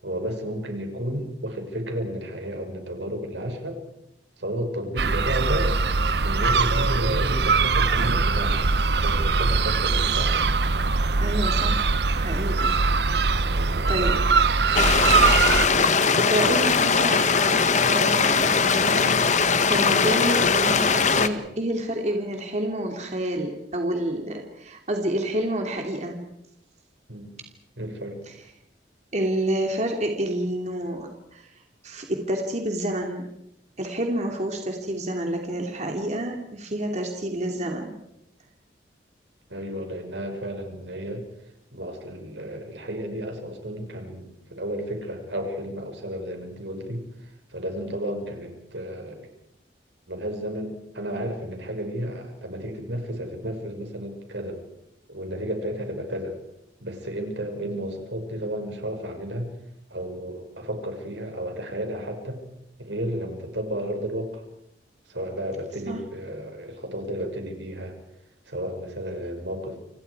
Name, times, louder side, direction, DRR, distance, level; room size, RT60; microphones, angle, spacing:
voice 1, 0.0-3.8 4.4-5.7 6.2-8.6 9.0-10.3 13.3-14.3 14.7-15.0 27.1-27.3 27.8-28.2 39.5-41.3 41.7-47.0 47.5-49.3 50.1-54.6 55.1-56.3 56.8-59.5 59.9-62.4 62.8-64.4 65.1-67.9 68.5-69.8, equal, 90° right, 4 dB, 5.9 m, -32 dB
sound 1, 5.0-15.7, right 4 dB, 65° right, 0.8 m, -22 dB
voice 2, 11.2-11.9 12.2-12.8 13.9-14.2 15.7-26.2 29.1-31.5 31.8-33.3 33.8-38.0 65.9-66.0, right 1 dB, 40° right, 3 dB, 2.8 m, -29 dB
sound 2, 14.7-21.3, left 5 dB, 45° left, 1.4 m, -20 dB
29.5 x 27.0 x 4.9 m, 0.81 s
head